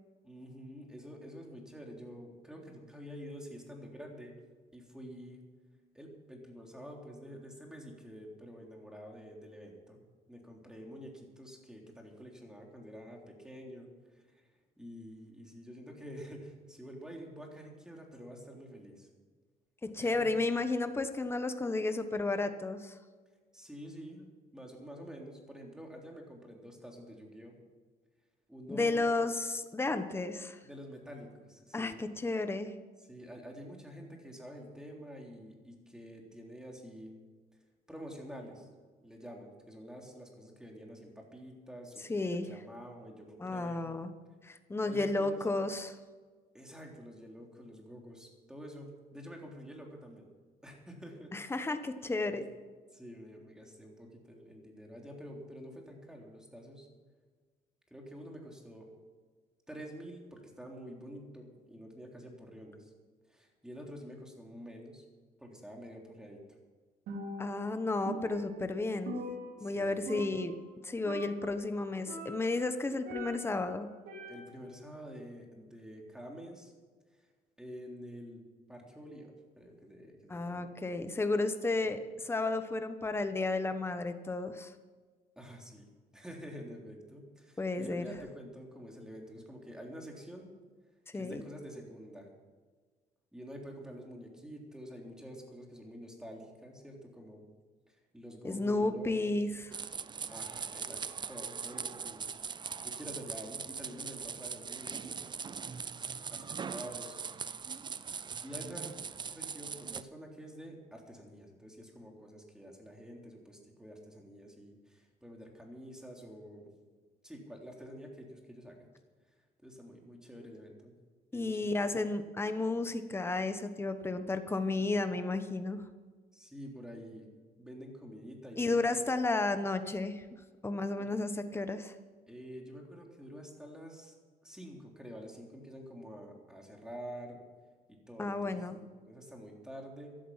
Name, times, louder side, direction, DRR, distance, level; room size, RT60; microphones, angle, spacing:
voice 1, 0.2-4.3 4.7-5.4 5.9-10.0 10.3-13.9 14.1-14.4 14.8-19.1 20.0-20.3 23.5-24.3 24.5-27.5 28.5-29.1 30.6-32.0 33.0-37.2 37.9-38.7 39.0-44.0 44.9-45.5 46.5-50.2 50.6-51.4 52.3-52.4 52.9-56.9 57.9-58.9 59.7-62.9 63.3-65.0 65.4-66.4 69.6-70.2 74.3-76.7 77.6-78.4 78.7-80.7 85.4-85.9 86.1-90.5 91.1-92.3 93.3-97.4 97.9-99.4 100.3-101.0 101.3-105.2 106.3-107.2 107.7-107.8 108.4-109.0 109.3-116.7 117.2-118.9 119.6-120.9 121.3-121.9 124.7-124.9 126.3-127.3 127.6-129.0 131.0-131.1 132.3-134.1 134.4-137.4 137.9-140.2, equal, 5° right, 0 dB, 3.6 m, -48 dB
voice 2, 19.8-22.9 28.7-30.6 31.7-32.7 42.1-42.5 43.4-44.1 44.4-46.0 51.3-52.4 67.4-69.2 69.6-70.5 70.8-73.9 80.3-82.0 82.2-84.7 87.6-88.0 91.1-91.4 98.4-99.7 121.3-125.8 128.6-130.2 130.6-131.9 138.2-138.8, left 2 dB, 15° left, 9 dB, 1.1 m, -32 dB
Percussion, 67.1-67.7 68.1-69.8 70.1-70.8 71.1-71.6 72.1-73.6 74.1-74.7, right 1 dB, 75° right, 4.1 m, -43 dB
sound 1, 99.7-110.0, right 6 dB, 25° right, 0.5 m, -41 dB
15.5 x 11.5 x 5.8 m, 1.5 s
cardioid pair, 110°, 17 cm